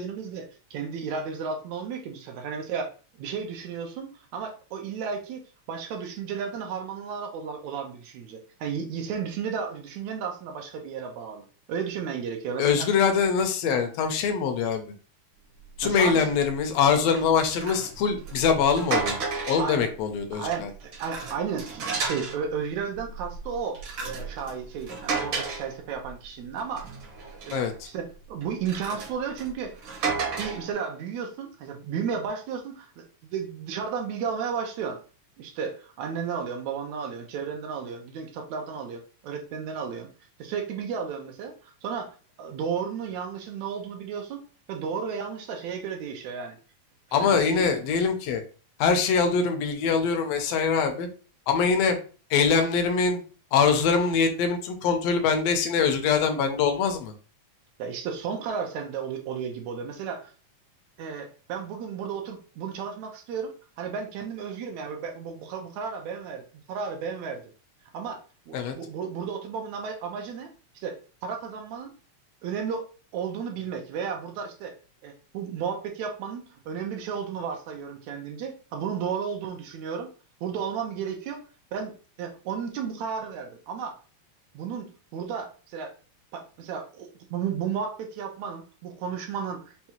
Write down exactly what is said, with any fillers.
de kendi irademizin altında olmuyor ki bu sefer. Hani mesela bir şey düşünüyorsun ama o illaki başka düşüncelerden harmanlanarak olan bir düşünce. Hani senin düşünce de, düşüncen de aslında başka bir yere bağlı. Öyle düşünmen gerekiyor. Mesela, özgür irade nasıl yani? Tam şey mi oluyor abi? Tüm mesela, eylemlerimiz, arzularımız, amaçlarımız full bize bağlı mı oluyor? Onun demek mi oluyor özgür irade? Aynen. Şey, özgür iradeden kastı o e, şahit şey, yani, felsefe yapan kişinin ama evet. İşte bu imkansız oluyor çünkü mesela büyüyorsun, mesela büyümeye başlıyorsun, dışarıdan bilgi almaya başlıyorsun. İşte annenden alıyorsun, babandan alıyorsun, çevrenden alıyorsun, gidiyorsun kitaplardan alıyorsun, öğretmeninden alıyorsun. İşte sürekli bilgi alıyorsun mesela. Sonra doğrunun yanlışın ne olduğunu biliyorsun ve doğru ve yanlış da şeye göre değişiyor yani. Ama yani, yine diyelim ki her şeyi alıyorum, bilgiyi alıyorum vesaire abi. Ama yine eylemlerimin, arzularımın, niyetlerimin tüm kontrolü bendeyse yine özgür iradem bende olmaz mı? Ya işte son karar sende oluyor gibi oluyor. Mesela e, ben bugün burada oturup bunu çalışmak istiyorum. Hani ben kendim özgürüm yani. Ben, bu, bu, bu kararı ben verdim. Bu kararı ben verdim. Ama evet. bu, bu, burada oturmamın ama, amacı ne? İşte para kazanmanın önemli olduğunu bilmek veya burada işte e, bu muhabbeti yapmanın önemli bir şey olduğunu varsayıyorum kendimce. Ha, bunun doğru olduğunu düşünüyorum. Burada olmam gerekiyor. Ben e, onun için bu kararı verdim. Ama bunun burada mesela mesela bu, bu muhabbeti yapmanın, bu konuşmanın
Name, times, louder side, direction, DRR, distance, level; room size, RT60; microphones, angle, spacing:
voice 1, 0.0-2.9 3.2-5.4 5.7-12.9 13.7-13.8 15.8-16.3 19.6-20.0 20.3-26.9 27.5-29.8 30.0-33.1 33.3-35.0 35.4-40.1 40.4-44.4 44.7-46.6 47.1-47.7 57.8-60.3 61.0-67.4 67.9-71.9 72.4-72.9 73.1-74.7 75.0-80.1 80.4-81.4 81.7-84.0 84.5-85.9 86.3-89.9, right 6 dB, 80° right, 4 dB, 1.9 m, -33 dB
voice 2, 12.6-14.8 15.8-19.2 19.5-20.7 27.5-27.7 47.1-48.4 48.8-51.1 51.5-52.0 52.3-53.2 53.5-57.1 68.5-68.7, left 6 dB, 75° left, 6 dB, 1.5 m, -23 dB
sound 1, 15.8-15.9 16.4-16.6 17.2-19.8 20.3-22.4 22.9-26.2 26.6-27.8 28.4-30.7, right 4 dB, 60° right, 1.3 m, -33 dB
5.5 x 2.3 x 2.9 m, 0.37 s
omnidirectional pair, 3.4 m